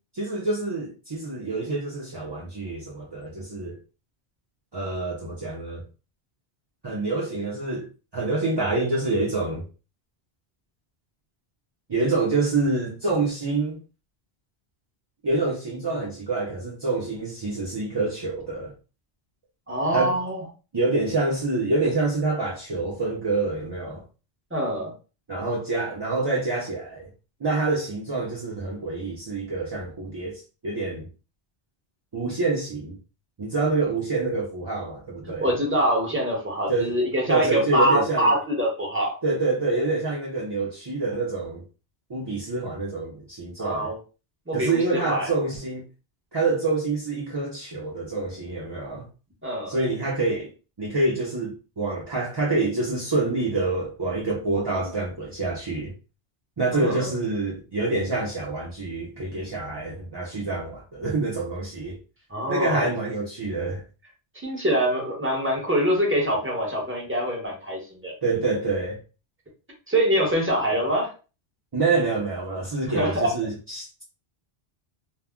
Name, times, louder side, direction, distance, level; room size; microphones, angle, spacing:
voice 1, 0.1-3.8 4.7-5.8 6.8-9.6 11.9-13.8 15.2-18.7 19.9-20.2 20.7-24.0 25.3-27.1 27.4-31.1 32.1-33.0 33.4-35.5 36.7-36.9 37.3-38.3 39.2-41.6 42.1-43.9 44.5-45.9 46.3-49.1 49.7-50.5 50.8-55.9 56.6-62.0 62.5-63.8 68.2-69.0 71.7-74.0, right 3 dB, 40° right, 0.4 m, -26 dB
voice 2, 19.7-20.4 24.5-24.9 35.2-39.2 43.6-44.0 44.5-45.3 49.4-49.8 56.7-57.1 62.3-62.9 64.4-68.1 69.9-71.1 72.9-73.4, equal, 15° right, 0.8 m, -24 dB
2.3 x 2.0 x 3.5 m
omnidirectional pair, 1.1 m